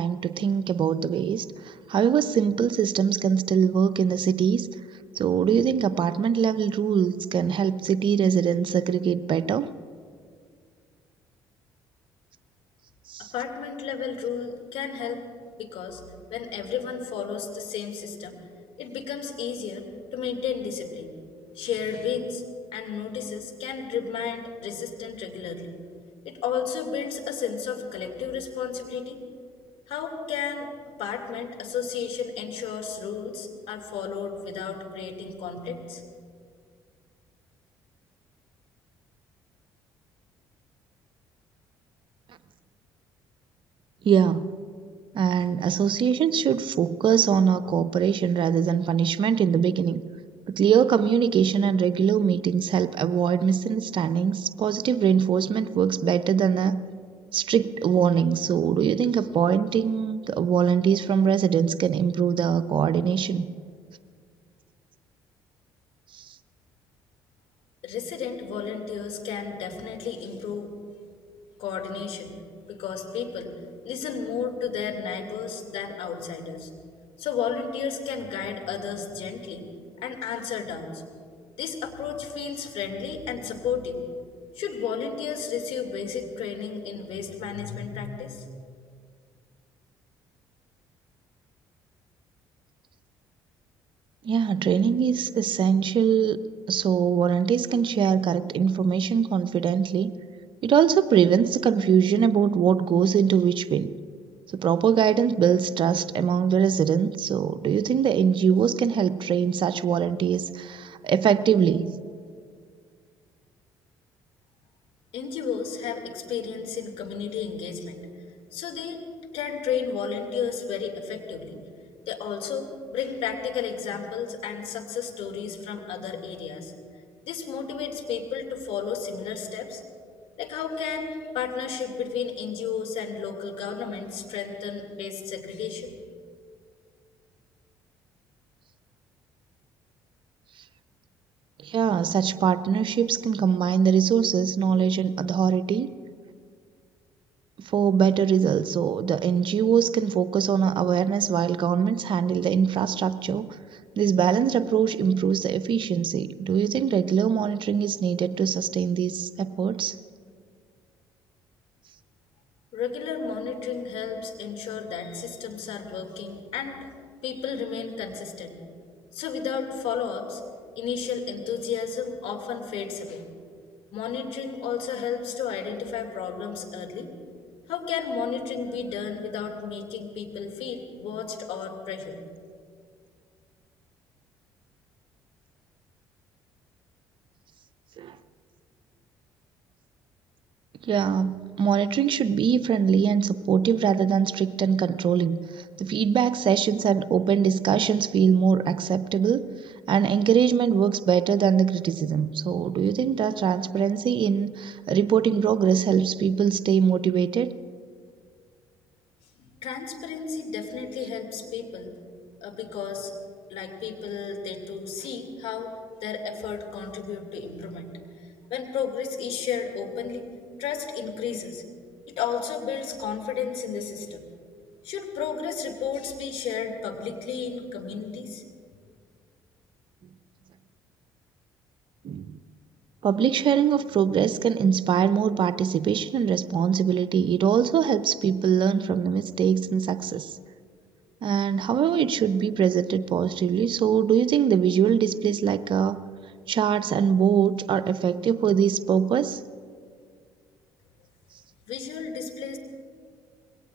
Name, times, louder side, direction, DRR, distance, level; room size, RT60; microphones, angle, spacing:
voice 1, 0.0-4.7 5.1-9.7 13.1-13.3 44.0-44.5 45.1-50.0 50.5-56.8 57.3-63.5 66.2-66.3 94.2-96.4 96.7-100.1 100.6-103.9 104.5-111.9 141.6-145.9 147.6-153.5 154.0-160.0 188.0-188.2 190.8-199.5 199.9-207.6 232.0-232.4 233.0-240.3 241.2-246.0 246.5-249.4, right 8 dB, 50° right, 14 dB, 0.6 m, -22 dB
voice 2, 13.2-15.2 15.6-16.0 16.3-18.4 18.8-19.9 20.1-21.1 21.5-22.4 22.7-25.7 26.2-29.2 29.9-30.7 31.0-36.0 67.8-70.7 71.6-72.4 72.7-73.5 73.8-76.7 77.2-79.7 80.0-81.0 81.6-84.0 84.5-88.4 115.1-118.0 118.5-119.0 119.3-121.6 122.1-126.7 127.3-129.8 130.4-135.9 162.7-166.8 167.2-168.6 169.1-170.4 170.8-173.3 173.9-177.1 177.7-182.2 209.4-211.9 212.4-213.1 213.5-215.7 216.0-220.2 220.6-221.6 222.2-224.3 224.8-228.4 251.7-252.6, left 7 dB, 60° left, 3 dB, 2.5 m, -32 dB
26.5 x 21.5 x 2.5 m, 2.1 s
hypercardioid pair, 50°, 11 cm